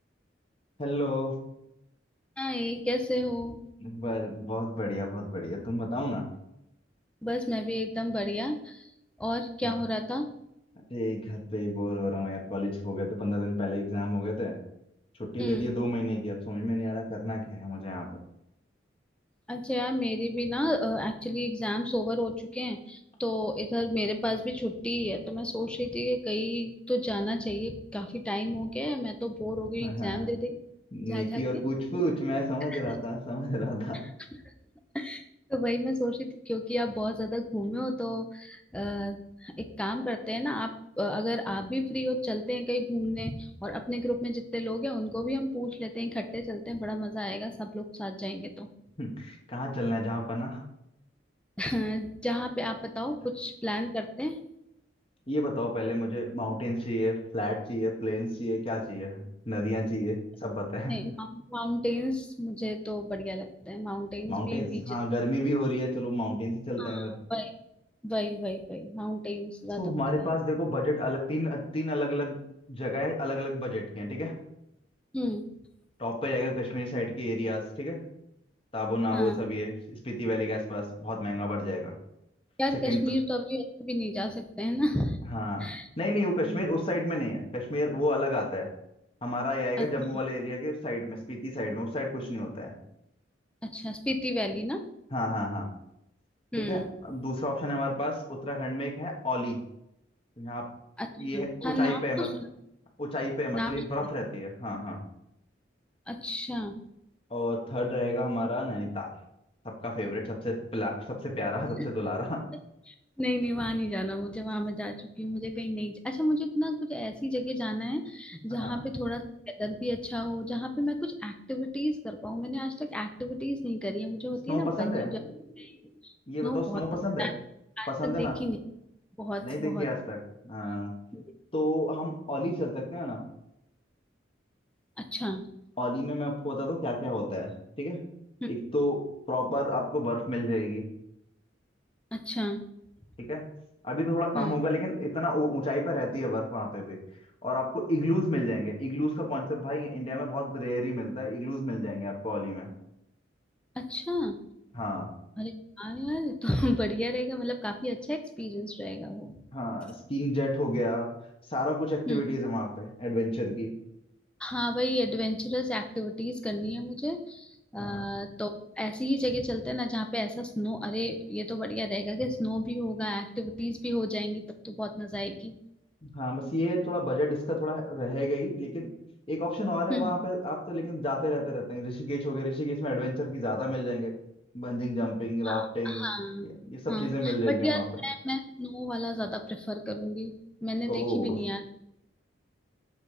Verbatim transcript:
Hello. हाय, कैसे हो? बस बहुत बढ़िया बहुत बढ़िया, तुम बताओ ना। बस मैं भी एकदम बढ़िया। और क्या हो रहा था? अरे घर पे ही बोर हो रहा हूँ यार, कॉलेज हो गए थे, पंद्रह दिन पहले एग्जाम हो गए थे। छुट्टी दे दी है हम्म। दो महीने की, अब समझ में नहीं आ रहा करना क्या है मुझे यहाँ पे। अच्छा यार, मेरी भी ना एक्चुअली एग्जाम्स ओवर हो चुके हैं। तो इधर मेरे पास भी छुट्टी ही है, तो मैं सोच रही थी कि कहीं तो जाना चाहिए। काफी टाइम हो गया है, मैं तो बोर हो गई एग्जाम दे दे जा जा नेकी और के। पूछ पूछ, मैं समझ रहा था समझ रहा था। तो वही मैं सोच रही थी, क्योंकि आप बहुत ज्यादा घूमे हो तो आ, एक काम करते हैं ना आप। अ, अगर आप भी फ्री हो, चलते हैं कहीं घूमने। और अपने ग्रुप में जितने लोग हैं उनको भी हम पूछ लेते हैं, इकट्ठे चलते हैं, बड़ा मजा आएगा सब लोग साथ जाएंगे तो। कहाँ चलना है, जहाँ पना। जहाँ पे आप बताओ, कुछ प्लान करते हैं। ये बताओ पहले मुझे, माउंटेन्स चाहिए, फ्लैट चाहिए, प्लेन्स चाहिए, क्या चाहिए, नदियाँ चाहिए, सब बताएं। नहीं, माउंटेन्स मुझे तो बढ़िया लगता है, माउंटेन्स भी माउंटेन्स, बीचेस। हाँ गर्मी भी हो रही है, चलो माउंटेन्स ही चलते हाँ, हैं। वही वही वही वही माउंटेन्स तो ज्यादा हमारे मजा है। पास देखो बजट अलग, तीन तीन अलग अलग जगह है, अलग अलग बजट के हैं, ठीक है। हम्म। टॉप पे जाएगा कश्मीर साइड के एरियाज, ठीक है। ताबो नाबो हाँ सब, ये स्पीति वैली के आसपास बहुत महंगा पड़ जाएगा। यार, सेकंड, कश्मीर तो अभी वैसे भी नहीं जा सकते हैं ना। हाँ नहीं नहीं, वो कश्मीर उस साइड में नहीं है, कश्मीर वो अलग आता है। हमारा ये आएगा जम्मू अच्छा। वाले एरिया के साइड में, स्पीति साइड में, उस साइड कुछ नहीं होता है। अच्छा, स्पीति वैली ना। हाँ हाँ हाँ। ठीक है। हम्म। अब दूसरा ऑप्शन है हमारे पास, उत्तराखंड में एक है औली। यहाँ अच्छा। ये हाँ, ऊंचाई नाम पे है, तो मतलब सुना। ऊंचाई पे है, मतलब नाम ये सुना। बर्फ रहती है, हाँ हाँ। अच्छा। और थर्ड रहेगा हमारा नैनीताल, सबका फेवरेट, सबसे पिला, सबसे प्यारा, सबसे दुलारा। नहीं नहीं, वहां नहीं जाना मुझे, वहां मैं जा चुकी हूँ, मुझे कहीं नहीं। अच्छा, मुझे ना कुछ ऐसी जगह जाना है जहाँ पे हाँ थोड़ा वेदर भी अच्छा हो, जहाँ पे मैं कुछ एक्टिविटीज कर पाऊँ। मैंने आज तक एक्टिविटीज नहीं करी है, मुझे होती है स्नो ना पसंद है, बंजी जंपिंग। ये स्नो बताओ, स्नो बहुत पसंद पसंद है। है, आज तक पसंद है ना। देखी नहीं। बहुत नहीं देखी बहुत। आज तक, हाँ। तो हम औली चल सकते हैं ना। अच्छा। औली में मैं आपको बता दूं क्या क्या होता है, ठीक है। हम्म, एक तो प्रॉपर आपको बर्फ मिल जाएगी, अच्छा। ठीक है। अभी तो थोड़ा कम हम्म। होगा, लेकिन इतना ऊ- ऊंचाई पर रहती है बर्फ वहां पे भी। और आपको इग्लूज मिल जाएंगे, इग्लूज का कॉन्सेप्ट भाई इंडिया में बहुत रेयर ही मिलता है, इग्लूज मिल जाएंगे आपको औली में। अच्छा। हाँ अरे हाँ यार, ये तो बढ़िया रहेगा, मतलब काफी अच्छा एक्सपीरियंस रहेगा वो। हाँ, स्कीइंग जेट हो गया, सारा कुछ हम्म। एक्टिविटीज है वहां पे एडवेंचर की। हाँ, वही एडवेंचरस एक्टिविटीज करनी है मुझे। हाँ आ, तो ऐसी ही जगह चलते हैं ना जहाँ पे ऐसा स्नो। अरे, ये तो बढ़िया रहेगा कि स्नो भी होगा, एक्टिविटीज भी हो जाएंगी, तब तो बहुत मजा आएगी। हाँ, बस ये थोड़ा बजट इसका थोड़ा रहेगा ही, लेकिन एक ऑप्शन और है हम्म। वहां पे, आप तो लेकिन जाते रहते रहते हैं, ऋषिकेश हो गया, ऋषिकेश में एडवेंचर की ज्यादा मिल जाएंगे, बंजिंग जंपिंग, हाँ राफ्टिंग, हाँ ये, ये सब हाँ। चीजें मिल बट जाएंगी यार, वहां पे। मैं मैं स्नो वाला ज्यादा प्रेफर करूंगी। मैंने देखी भी नहीं ओह, यार।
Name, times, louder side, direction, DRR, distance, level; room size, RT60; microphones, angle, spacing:
voice 1, 0.8-1.4 3.8-6.3 9.6-9.7 10.9-14.6 15.2-18.1 29.8-30.3 30.9-34.0 49.0-50.6 55.3-61.0 64.3-67.2 69.8-72.4 72.7-74.3 76.0-78.0 78.7-81.9 82.9-83.0 85.2-88.7 89.2-92.7 95.1-95.7 96.6-99.6 100.4-100.7 101.2-102.3 103.0-105.0 107.3-109.1 109.6-112.4 118.5-118.8 124.5-125.1 126.3-127.3 127.9-128.4 129.4-130.2 130.4-130.9 131.5-133.2 135.8-138.0 138.5-140.9 143.2-143.4 143.8-147.0 147.4-152.7 154.7-155.1 159.5-161.1 161.5-163.7 167.8-168.0 176.0-178.9 179.3-184.2 184.5-186.1 186.4-187.9 190.9-191.3, left 1 dB, 30° left, 1 dB, 1.3 m, -31 dB
voice 2, 2.4-3.6 7.2-8.9 9.2-10.3 15.4-15.7 19.5-30.6 31.1-31.4 32.7-32.8 34.9-35.2 35.5-48.7 51.6-54.4 60.9-65.0 66.8-67.5 68.0-69.8 70.2-70.3 75.1-75.5 79.1-79.4 82.6-85.2 85.6-85.9 86.4-86.7 89.8-89.9 93.7-94.8 96.5-96.9 101.0-101.1 101.3-102.3 103.5-103.7 106.1-106.8 112.9-125.2 125.5-125.8 126.0-126.1 126.4-126.8 127.2-127.3 127.8-128.6 129.2-129.9 131.1-131.2 135.0-135.4 138.4-138.5 142.1-142.6 144.3-144.6 153.8-154.4 155.4-159.3 162.1-162.2 164.4-175.5 179.9-180.1 185.4-186.5 186.9-190.3 190.6-191.6, left 1 dB, 5° left, 5 dB, 0.7 m, -32 dB
7.2 x 4.1 x 4.8 m, 0.82 s
head